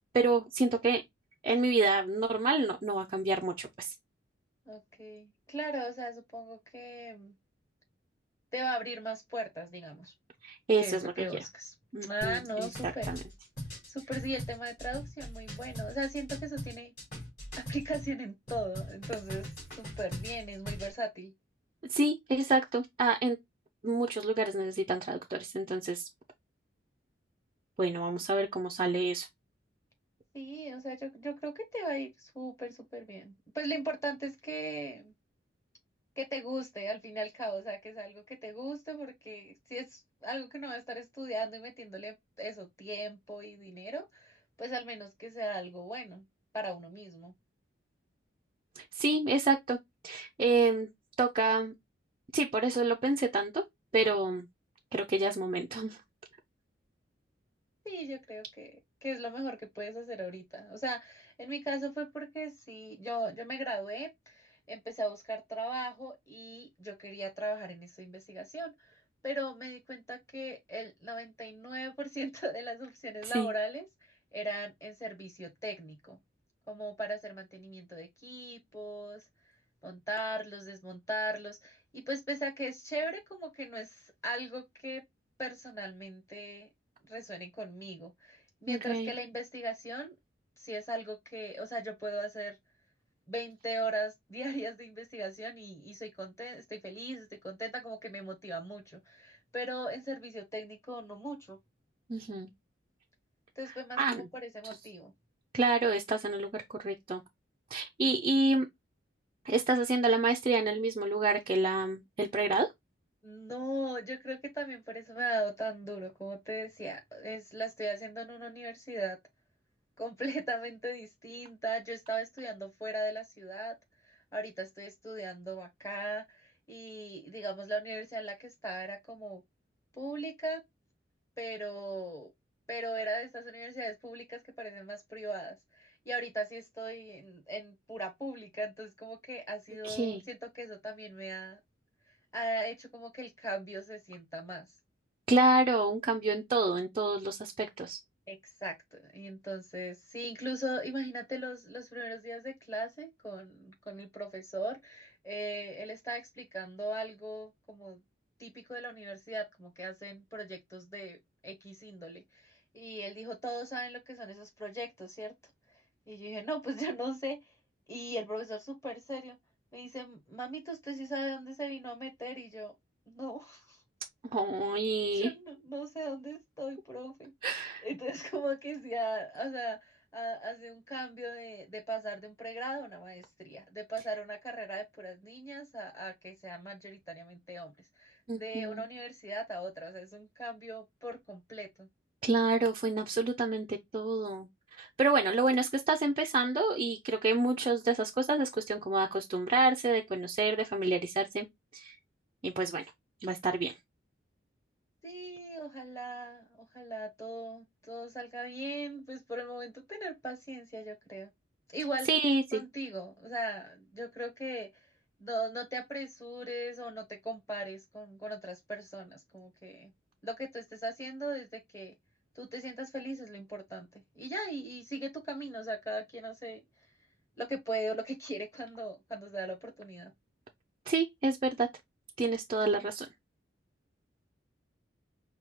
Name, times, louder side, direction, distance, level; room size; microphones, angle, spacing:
voice 1, 0.1-1.0 1.4-3.9 10.4-11.3 11.9-13.2 21.9-23.4 23.8-26.0 27.8-29.3 48.8-49.8 50.0-50.9 51.2-51.7 52.3-53.6 53.9-54.5 54.9-56.0 73.3-73.5 88.7-89.1 102.1-102.5 103.7-104.3 105.5-107.2 107.7-108.7 109.5-112.7 139.8-140.2 145.3-148.0 174.3-175.3 177.4-177.8 188.3-188.8 192.2-194.5 194.8-201.5 201.7-201.9 202.4-202.9 203.2-203.7 212.1-212.6 230.9-231.7 232.2-233.1, right 3 dB, 30° right, 0.4 m, -29 dB
voice 2, 4.7-7.3 8.5-10.1 10.8-11.7 12.0-13.1 13.9-16.9 17.6-19.5 19.8-21.3 30.3-35.1 36.2-46.2 46.5-47.3 57.8-58.7 59.0-68.7 69.2-73.9 74.3-76.2 76.7-79.2 79.8-85.0 85.4-86.7 87.1-90.1 90.6-92.5 93.3-101.6 103.6-105.1 113.2-119.2 120.0-123.8 124.3-126.2 126.7-129.4 130.0-130.6 131.4-132.3 132.7-141.6 142.3-144.7 148.3-158.0 158.4-161.2 161.4-165.3 166.1-167.4 167.9-169.4 169.7-172.7 173.1-173.6 175.1-179.8 180.1-187.7 188.0-191.9 205.0-211.3 211.7-212.1 212.5-214.7 215.2-219.9 220.2-221.9 222.3-226.6 227.4-230.1, right 1 dB, 15° left, 1.2 m, -39 dB
sound 1, 12.2-18.1 18.5-20.9, equal, 45° left, 3.4 m, -41 dB
5.6 x 2.2 x 3.1 m
head